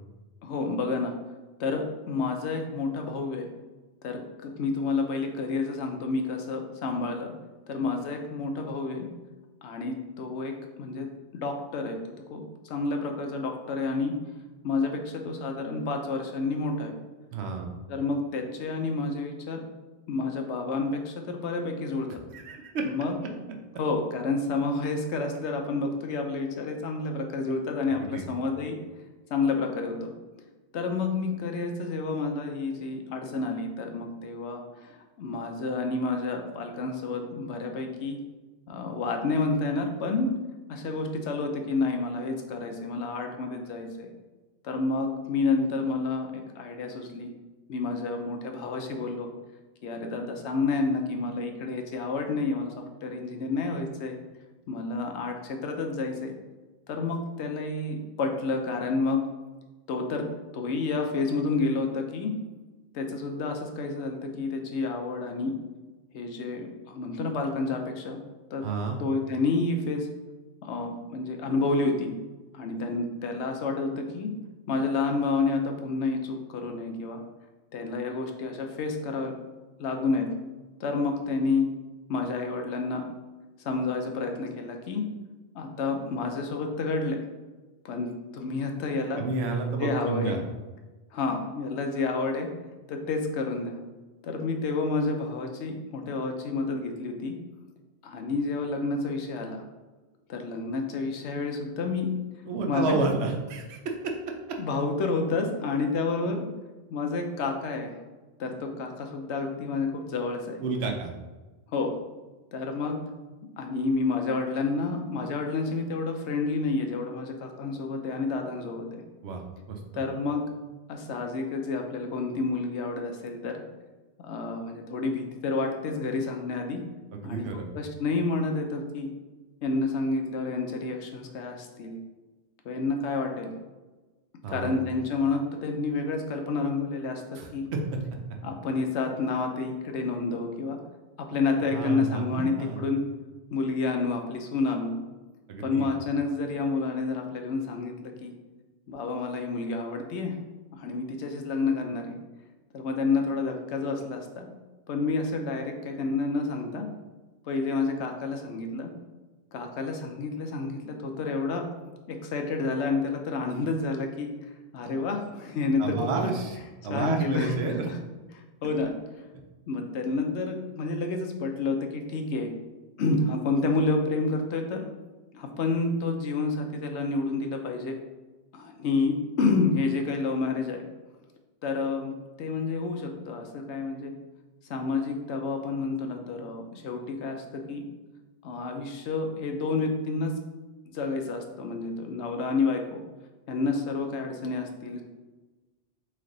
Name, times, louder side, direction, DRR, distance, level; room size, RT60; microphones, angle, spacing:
voice 1, 0.4-1.1 1.6-3.5 4.0-7.3 7.7-9.1 9.6-11.1 11.3-12.0 12.3-14.1 14.6-17.0 17.9-19.6 20.1-22.2 22.9-23.2 23.8-28.8 29.3-30.1 30.7-38.2 38.7-40.3 40.7-44.1 44.6-47.3 47.7-49.3 49.8-54.2 54.7-56.3 56.9-59.2 59.9-60.2 60.5-62.3 62.9-65.5 66.1-68.2 68.5-68.6 69.0-70.1 70.6-72.1 72.5-74.3 74.7-77.2 77.7-79.3 79.8-80.3 80.8-81.7 82.1-83.0 83.6-85.0 85.5-87.2 87.8-89.2 89.8-90.4 91.1-92.5 92.9-93.8 94.2-97.4 98.0-99.6 100.3-102.1 102.7-102.9 104.6-106.5 106.9-108.0 108.4-110.6 111.7-111.9 112.5-113.0 113.6-119.0 119.9-120.4 120.9-123.5 124.2-126.8 127.2-129.1 129.6-132.0 132.6-133.5 134.5-137.2 137.5-137.7 138.4-140.8 141.3-143.0 143.5-144.9 145.6-148.3 148.9-150.4 150.7-152.2 152.7-154.5 154.9-156.9 157.4-158.9 159.5-161.6 162.1-164.3 164.7-166.3 166.9-168.0 168.3-169.3 169.7-172.5 173.0-174.8 175.3-178.0 178.5-180.9 181.6-184.1 184.7-187.8 188.4-190.3 190.9-193.0 193.5-195.0, left 3 dB, 85° left, 4 dB, 0.9 m, -29 dB
voice 2, 17.3-17.7 22.3-22.8 27.9-28.3 68.6-69.0 89.1-90.4 102.4-104.1 110.6-111.1 119.2-119.4 119.7-120.0 127.1-127.7 134.4-134.7 137.4-137.8 141.7-142.8 145.5-145.9 165.8-166.6 166.8-167.9, right 4 dB, 75° right, 3 dB, 0.9 m, -30 dB
3.2 x 3.2 x 3.7 m, 1.2 s
omnidirectional pair, 1.1 m